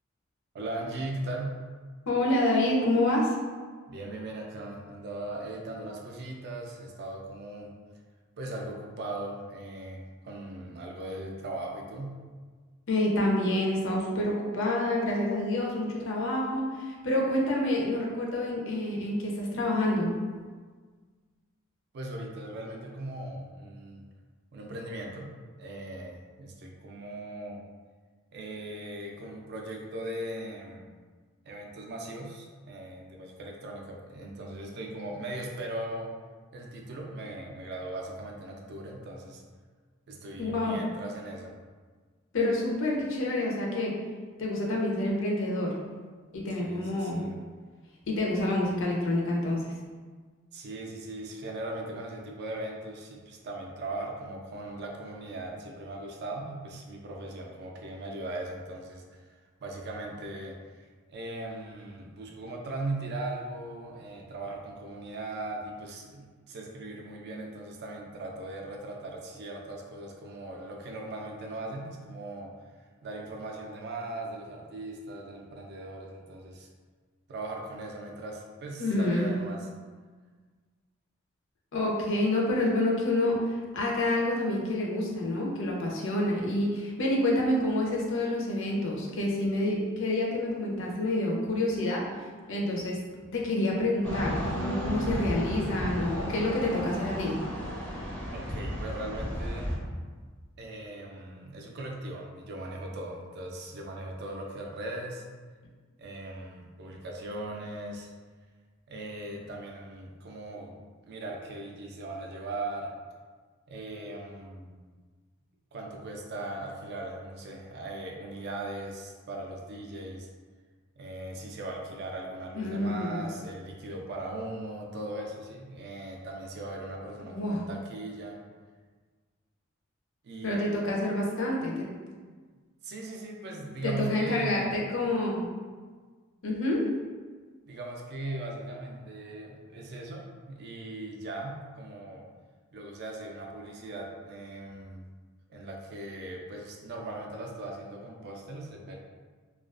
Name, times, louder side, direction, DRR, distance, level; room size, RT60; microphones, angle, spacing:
voice 1, 0.5-1.6 3.9-7.7 8.4-12.2 21.9-24.0 24.5-27.7 28.3-30.9 31.4-36.1 36.5-39.4 40.1-41.6 46.6-47.4 50.5-59.2 59.6-72.5 73.0-76.7 77.3-79.7 98.3-99.7 100.6-105.2 106.0-108.1 108.9-112.9 113.7-114.8 115.7-120.3 121.0-128.4 130.2-130.8 132.8-134.7 137.7-142.2 142.7-145.0 145.5-149.0, right 2 dB, 55° right, 0 dB, 0.4 m, -39 dB
voice 2, 2.1-3.3 12.9-20.1 40.4-40.8 42.3-44.0 44.4-45.7 46.3-47.3 48.1-49.6 78.8-79.4 81.7-83.4 83.7-92.0 92.5-93.0 93.3-97.4 122.5-123.3 127.3-127.6 130.4-131.9 133.8-135.5 136.4-136.8, left 1 dB, 65° left, -2 dB, 0.5 m, -28 dB
sound 1, 94.0-99.8, equal, 5° left, 0.4 m, -33 dB
2.3 x 2.2 x 2.4 m, 1.5 s
head